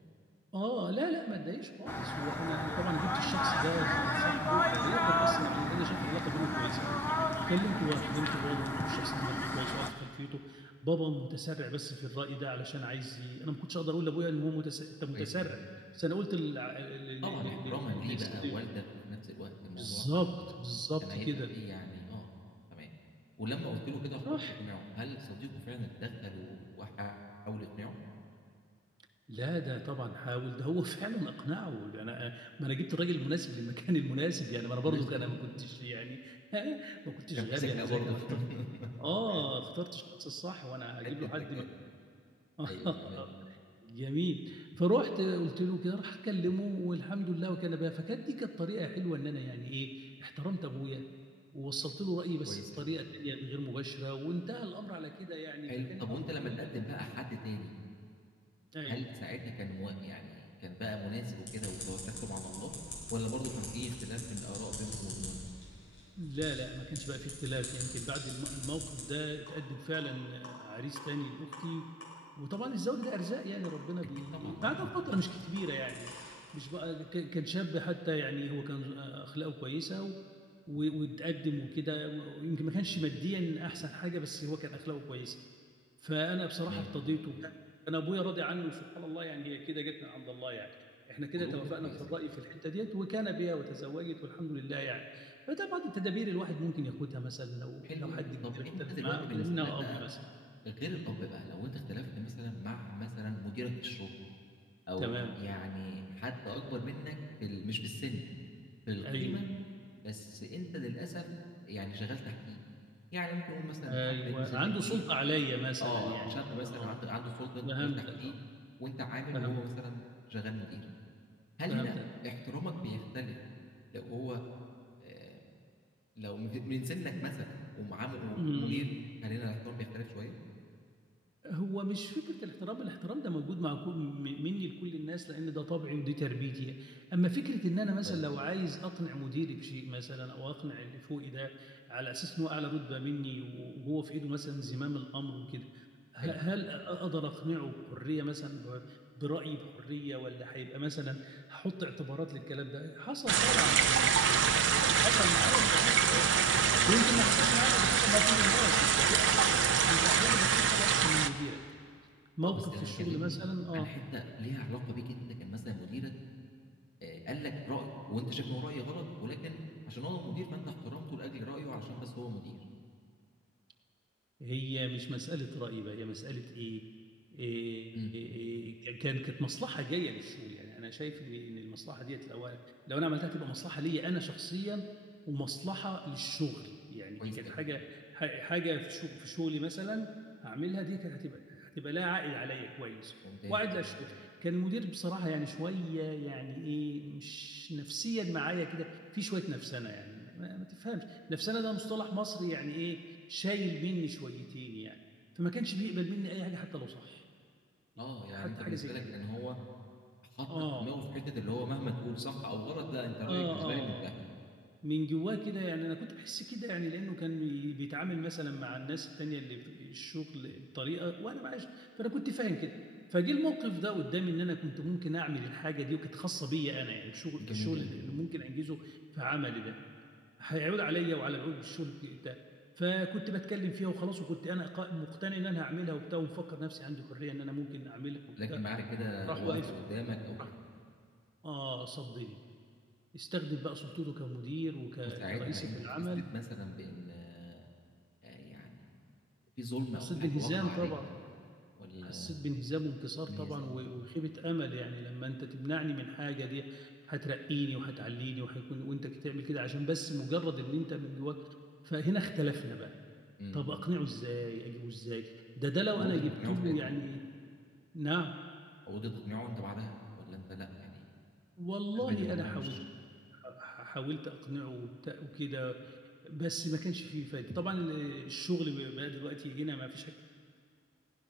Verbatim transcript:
آه، لا، لأ ما اتضايقش خالص، هو أنا أنا طبعًا جِبت الشخص ده ص صاحبه فبيقدر أصلًا يعني أنا شايف العلاقة بينهم كويسة، كلّمته وكلّمت والده ولقيت الشخص ده دمّه كويس وقف في خلفيته، بابا متسرع بس في الرأي ده علشان عايز ي أنا ما كنتش أقدر أقول لأبويا إن هو متس أنت كويس متسرع، أوي. بس أنا قُلت للع لل طبعًا لل احترامًا لل ليه بقى لصديقي والدك، وفي نفس الوقت الموضوع بالضبط، كان بالضبط هيبقى كده. فيه يعني آه، تمام. ولمّا قُلت له كده وحاولت راح تقنعه، هل صديقه فعلًا اتدخّل و وحاول يقنعه؟ لا ده طبعًا حاول، ده هو فعلًا أقنعه، ده أنا ما أنا جِبت الراجل المناسب للمكان المناسب، يعني ما أنا برضُك أنا ما لسه كنتش يعني ما كنتش كان في غبي، أنا ذكاء ذكي، برضه. أنا اخترت آه، اخترت الشخص الصح، هو أنا هاجيب له حتّة حد م ذكاء. أيوه تمام. جميل، فرُحت قُلت له كده، راح كلّمه والحمد لله وكان بها، فكانت دي كانت طريقة حلوة إن أنا يعني إيه، احترمت أبويا ووصّلت له رأيي بس كويس أوي. بطريقة تانية غير مباشرة وانتهى الأمر على كده يعني، حلو، فكان طب وأنت الأمر لمّا اتقدّم بقى حد تاني هل أيوه. ساعتها كان مو يعني كان بقى مناسب وكده وتوكّلتم على الله، والّا برضه كان في اختلاف في الآراء بينكم وبينه؟ لا، لأ، ما كانش بقى في اختلاف، يمكن بعد الم الموقف ده اتقدّم فعلًا عريس تاني لأختي، وطبعًا الزواج ده أرزاق يعني ربنا أكيد بي طبعًا، بعدها أكيد بفترة طبعًا. مش كبيرة يعني، مش بقى ك كان شاب حتى يعني هو كان أ أخلاقه كويسة و و واتقدّم وكده ويمكن ما كانش ماديًا أحسن حاجة، بس هو كان أخلاقه كويسة، فأنا بصراحة تمام. ارتضيته وكان أبويا راضي عنّه وسبحان الله يعني هي كده جات من عند الله يعني، إحنا كده خروجة توافقنا في كويسة. الرأي في الحتّة ديّة وكان بها وتزوّجت والحمد لله يعني. فده بعض التدابير الواحد ممكن ياخدها مثلًا لو لو حلو حد أوي. طب كبير أنت اختلف معاه دلوقتي بالنسبة لك ومنها أب بقى مثلًا. غير الأب بقى، لو أنت اختلفت مثلًا مع مثلًا مديرك في الشغل، أو تمام. يعني حد أكبر منك في ال مش في السِن، في القيمة، أيوه. بس أنت للأسف يعني شغال تحتيه، يعني ممكن نقول مثلًا حد في أيوه، سِن عنده كبير سُلطة عليّا مثلًا آه، شاب يعني، مثلًا آه، عند عنده سُلطة أنت شغال فهمتك تحتيه، آه، وأنت عامل وهو فهمتك، مثلًا شغال مدير، هل هنا فهمتك. احترامك بيختلف لو هو آآ لو م من سِنّك مثلًا ومعاه م ومدير، إمم. هل هنا الاحترام بيختلف شوية؟ هو مش فكرة الاحترام، الاحترام ده موجود مع ك م منّي لكل الناس لإن ده طبعي ودي تربيتي، أمّا فكرة إن أنا مثلًا كويس. لو عايز أقنع مديري بشيء مثلًا أو أقنع اللي فوقي ده على أساس إن هو أعلى رتبة منّي وهو في إيده مثلًا زمام الأمر وكده، ه حلو. هل أ أقدر أقنعه بحرية مثلًا ب برأيي بحرية والّا هيبقى مثلًا هاحُط اعتبارات للكلام ده؟ حصل طبعًا يعني حصل معايا ساعات ويمكن ما حصلش معايا أنا بس حصل مع كل الناس، أنت بيحصل أنت أحيانًا بتشوف حاجة أحسن من مديرك، آه، بس موقف في لمّا الشغل تكلمني مثلًا عن آه. حتّة ليها علاقة بيك أنت، كان مثلًا مديرك آآ قال لك رأي وأنت شايف إن هو رأي غلط، ولكن عشان هو مدير فأنت احترمته لأجل رأيه علشان بس هو مدير. هي مش مسألة رأي بقى، هي مسألة إيه، إمم. آآ ك كان كانت مصلحة جاية للشغل، يعني أنا شايف إن إن المصلحة ديّة لو لو أنا عملتها هتبقى مصلحة ليّا أنا شخصيًا ومصلحة للشغل، يعني دي كويس كانت أوي. حاجة ح حاجة في شغ في شغلي مثلًا هاعملها دي كانت هتبقى هتبقى لها عائد عليّا كويس ممتاز. وعائد للشغل. كان المدير بصراحة يعني شوية يعني إيه، مش نفسيًا معايا كده، في شوية نفسَنة يعني ما ما تفهمش، نفسَنة ده مصطلح مصري يعني إيه، شايل منّي شويتين يعني، فما كانش بيقبل منّي أي حاجة حتى لو صح، آه، يعني أنت حتى حاجة زي بالنسبة لك كده. كان هو حاطّك في آه، دماغه في حتّة اللي هو مهما تقول صح أو غلط، لأ أنت رأيك آه، بالنسبة لي آه، منتهي. من جوّاه كده يعني أنا كنت باحس كده يعني لإنه كان بي بيتعامل مثلًا مع الناس التانية اللي في الشغل بطريقة وأنا معاش فأنا كنت فاهم كده، فجه الموقف ده قدّامي إن أنا كنت ممكن أعمل الحاجة دي وكانت خاصة بيّا أنا يعني الشغل جميل الشغل أوي. اللي ممكن أنجزه في عملي ده. هيعود عليّا وعلى العود بالشغل بتاعي، فكنت باتكلّم فيها وخلاص وكنت أنا ق مقتنع إن أنا هاعملها وبتاع ومفكّر نَفْسي عندي حرية إن أنا ممكن أعملها وبتاع، لكن بعد كده راح وقف واقف قدّامك أو راح كده. آه، صَدِّني، استخدم بقى سُلطته كمدير وك وساعتها كرئيسي في أنت العمل، حسّيت مثلًا بإن آآ يعني في ظُلم أو حسّيت في حاجة واقعة بانهزام عليك طبعًا. والّا حسّيت بانهزام وانكسار طبعًا و انهزام؟ وخيبة أمل، يعني لمّا أنت تمنعني من حاجة دي هترقّيني وهتعلّيني وهيكون وأنت ك تعمل كده عشان بس مجرّد إن أنت من جواك فهنا اختلفنا بقى، إمم. طَب أقنعه إزاي، أجيبه إزاي؟ ده ده لو أنا حاولت جِبت تقنعه له ساعتها؟ يعني نعم، حاولت تقنعه أنت بعدها والّا أنت لأ، يعني حسيت والله أنا الموضوع حاولت مش ح حاولت أقنعه وبتاع وكده، بس ما كانش في فايدة، طبعًا ال الشغل ب بقى دلوقتي هنا ما فيش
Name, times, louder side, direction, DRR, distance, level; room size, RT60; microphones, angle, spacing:
voice 1, 0.5-15.6 15.9-18.6 19.8-21.5 24.2-24.5 29.3-38.2 39.0-41.6 42.6-43.3 43.8-51.0 51.5-56.6 58.7-59.0 66.1-71.9 72.4-76.1 76.5-80.2 80.7-85.4 86.0-87.5 87.9-90.7 91.1-100.2 105.0-105.3 109.0-109.4 113.9-117.0 117.6-118.4 119.3-119.5 121.7-122.0 128.4-128.9 131.4-145.9 146.1-156.4 156.9-161.6 162.4-163.9 174.4-176.8 177.3-182.6 182.9-184.9 185.3-190.1 190.4-193.1 193.5-203.0 203.3-205.0 205.4-207.2 208.3-208.9 210.5-210.9 213.3-214.0 214.8-222.7 223.1-229.7 230.4-232.4 232.8-238.2 238.5-238.6 239.3-239.7 240.4-240.5 241.4-242.4 243.1-246.2 249.9-251.1 252.0-261.4 261.8-262.9 263.5-267.2 267.9-268.3 271.6-272.8 273.4-276.0 276.2-280.1, right 1 dB, 20° right, 5 dB, 0.9 m, -37 dB
sound 1, 1.9-9.9, left 1 dB, 10° left, 0.8 m, -33 dB
voice 2, 15.1-15.5 17.2-18.8 19.1-20.4 21.0-21.3 21.5-22.3 22.7-22.9 23.4-28.0 34.9-35.3 37.4-38.6 41.0-41.6 42.6-43.2 52.5-52.8 55.7-57.7 58.9-62.7 63.1-65.4 74.3-74.8 86.7-86.9 91.4-92.0 97.8-100.0 100.6-104.1 104.9-108.3 108.9-109.5 110.0-111.3 111.6-112.6 113.1-115.0 115.8-117.9 118.2-118.3 118.8-120.8 121.6-121.9 122.2-123.4 123.9-124.4 125.0-125.4 126.2-128.9 129.2-130.3 138.0-138.2 146.2-146.4 155.1-155.3 155.5-156.2 156.5-156.9 157.2-157.5 162.4-163.4 163.7-166.1 167.0-169.6 169.9-172.6 177.9-178.1 187.2-187.6 193.2-193.6 208.0-209.6 210.4-210.5 210.8-214.1 227.4-227.9 238.4-240.4 245.2-247.6 248.2-248.8 249.6-250.9 251.8-252.3 253.3-253.5 254.4-254.5 263.4-263.6 265.9-266.1 266.4-266.9 268.9-271.1 272.0-272.8, left 1 dB, 50° left, 2 dB, 2.3 m, -40 dB
sound 2, 61.4-69.0 69.5-69.6 69.9-70.0 70.4-70.5 70.9-71.0 71.5-71.6 72.0-72.1 72.5-72.6 73.0-73.1 73.6-73.7 74.2-76.8, left 1 dB, 70° left, 7.2 m, -45 dB
sound 3, 153.3-161.3, right 7 dB, 65° right, 0.7 m, -26 dB
30.0 x 17.5 x 5.7 m, 2.1 s
head